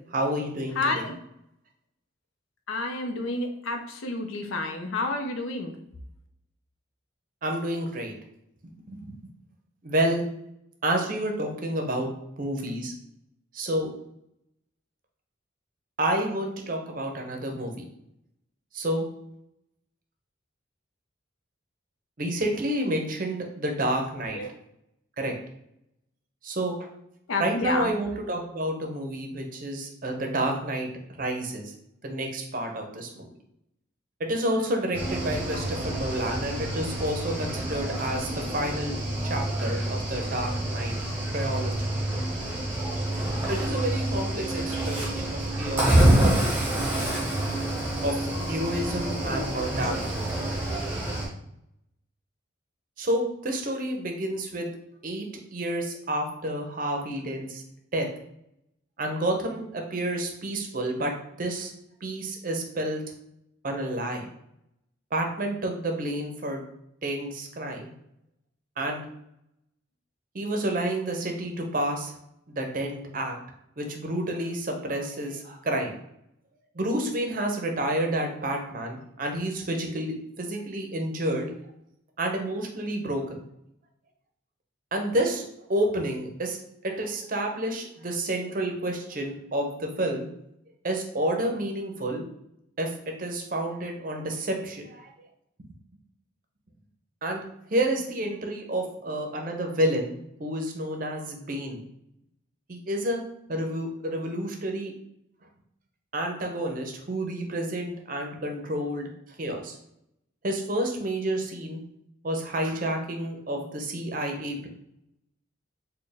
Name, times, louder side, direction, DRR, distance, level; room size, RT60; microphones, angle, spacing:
voice 1, 0.1-1.1 7.4-8.1 8.6-9.1 9.8-10.2 10.8-12.1 12.4-12.9 13.5-13.9 16.0-17.8 18.7-19.1 22.2-24.5 25.2-25.3 26.4-26.7 27.4-31.7 32.0-33.3 34.2-38.3 38.5-39.0 39.2-41.0 41.3-41.7 43.5-46.4 48.0-48.2 48.5-50.0 53.0-54.7 55.0-57.6 57.9-58.1 59.0-61.1 61.4-61.7 62.0-63.0 63.6-64.3 65.1-66.6 67.0-67.9 68.8-69.1 70.3-72.1 72.5-73.3 73.8-76.0 76.7-81.5 82.2-83.4 84.9-86.6 86.8-90.3 90.8-92.2 92.8-95.1 97.2-97.4 97.7-101.8 102.7-103.2 103.5-104.9 106.1-109.1 109.4-109.8 110.4-111.8 112.2-114.7, right 1 dB, 45° right, 3 dB, 0.6 m, -29 dB
voice 2, 0.8-1.1 2.7-5.7 24.3-24.5 27.3-27.9, left 3 dB, 85° left, 5 dB, 0.6 m, -29 dB
Cricket / Waves surf, 34.9-51.3, right 1 dB, 10° right, 0.8 m, -27 dB
4.2 x 2.2 x 3.3 m, 0.78 s
head